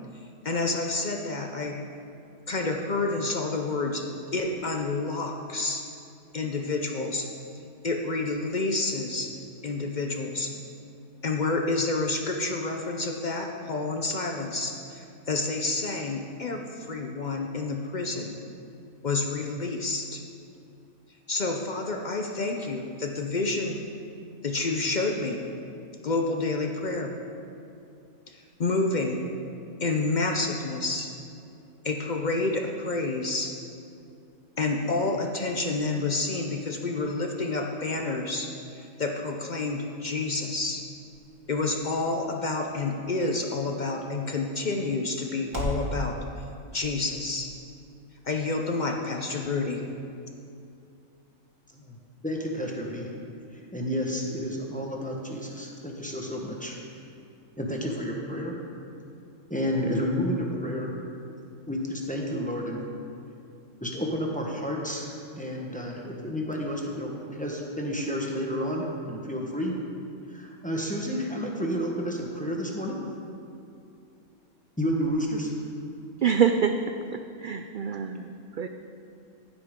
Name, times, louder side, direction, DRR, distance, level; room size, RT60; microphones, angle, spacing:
voice 1, 0.4-1.8 2.5-4.0 4.3-5.8 6.3-7.3 7.8-9.3 9.6-10.5 11.2-18.4 19.0-20.2 21.3-23.8 24.4-25.4 26.0-27.1 28.3-29.2 29.8-31.1 31.8-33.5 34.6-38.5 38.8-40.8 41.5-46.1 46.7-47.5 48.2-49.8, left 3 dB, 45° left, 2 dB, 0.6 m, -29 dB
sound 1, 39.6-45.9, equal, 70° right, 2.3 m, -42 dB
voice 2, 52.2-53.1 53.5-56.8 57.6-58.6 59.5-61.0 61.7-62.8 63.8-69.8 70.3-73.0 74.8-75.5, equal, 5° left, -1 dB, 1.1 m, -31 dB
voice 3, 76.2-76.7 77.1-78.7, right 7 dB, 85° right, 6 dB, 0.4 m, -26 dB
15.0 x 8.3 x 3.7 m, 2.6 s
omnidirectional pair, 1.4 m